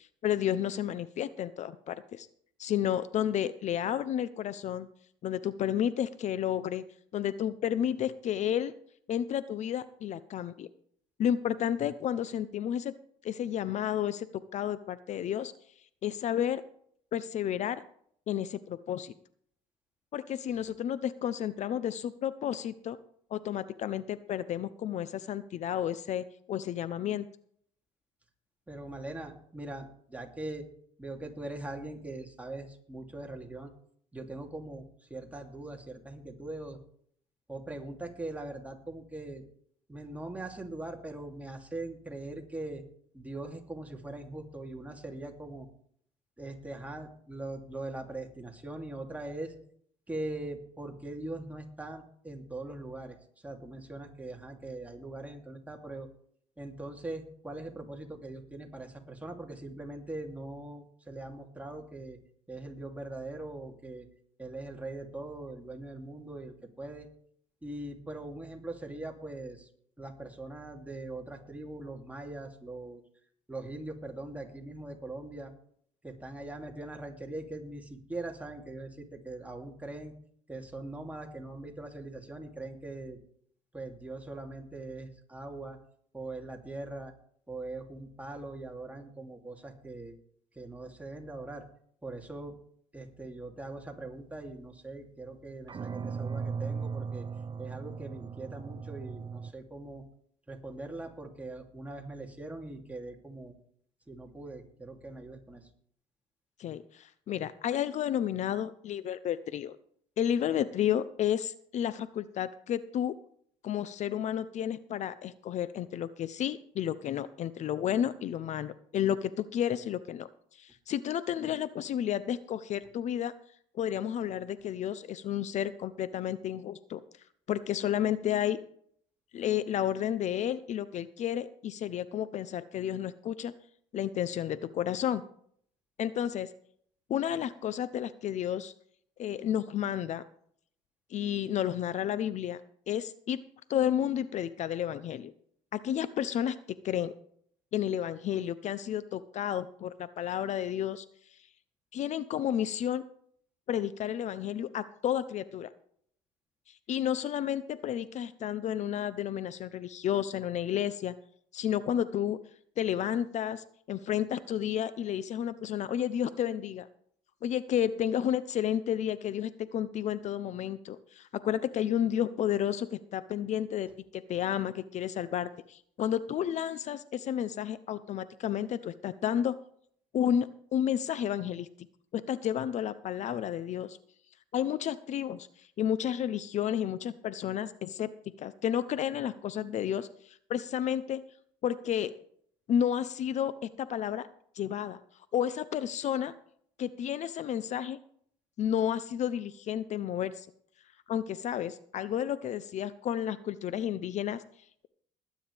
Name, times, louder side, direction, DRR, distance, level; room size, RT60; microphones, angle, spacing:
voice 1, 0.0-2.3 2.6-4.9 5.2-6.8 7.1-8.7 9.1-10.7 11.2-12.9 13.2-14.3 14.5-15.5 16.0-16.6 17.1-17.8 18.3-19.1 20.1-23.0 23.3-27.3 106.6-109.8 110.2-113.1 113.6-120.3 120.6-123.3 123.7-127.0 127.5-128.6 129.3-133.5 133.9-135.2 136.0-136.5 137.1-138.7 139.2-140.2 141.1-142.6 142.9-143.4 143.7-145.3 145.7-146.6 146.8-147.2 147.7-151.1 151.9-153.0 153.7-155.7 156.9-161.1 161.5-162.4 162.8-166.9 167.4-179.5 180.1-181.7 182.1-184.0 184.5-188.1 188.4-191.2 191.6-192.1 192.7-194.3 194.6-195.0 195.3-196.3 196.8-198.0 198.6-200.5 201.1-204.4, left 10 dB, 55° left, 14 dB, 0.7 m, -31 dB
voice 2, 28.7-30.6 31.0-33.7 34.1-34.8 35.1-36.8 37.5-39.4 39.9-42.8 43.1-45.7 46.4-49.5 50.1-53.2 53.4-56.1 56.6-62.2 62.5-64.1 64.4-67.1 67.6-69.7 70.0-73.0 73.5-75.5 76.0-80.1 80.5-83.2 83.7-85.8 86.1-87.1 87.5-90.1 90.5-91.6 92.0-92.5 92.9-97.2 97.6-100.0 100.5-103.5 104.1-105.7, right 2 dB, 10° right, 1 dB, 2.9 m, -41 dB
sound 1, 95.7-99.5, right 5 dB, 30° right, 0.6 m, -37 dB
20.0 x 9.2 x 3.5 m, 0.63 s
supercardioid pair, 80°, 14 cm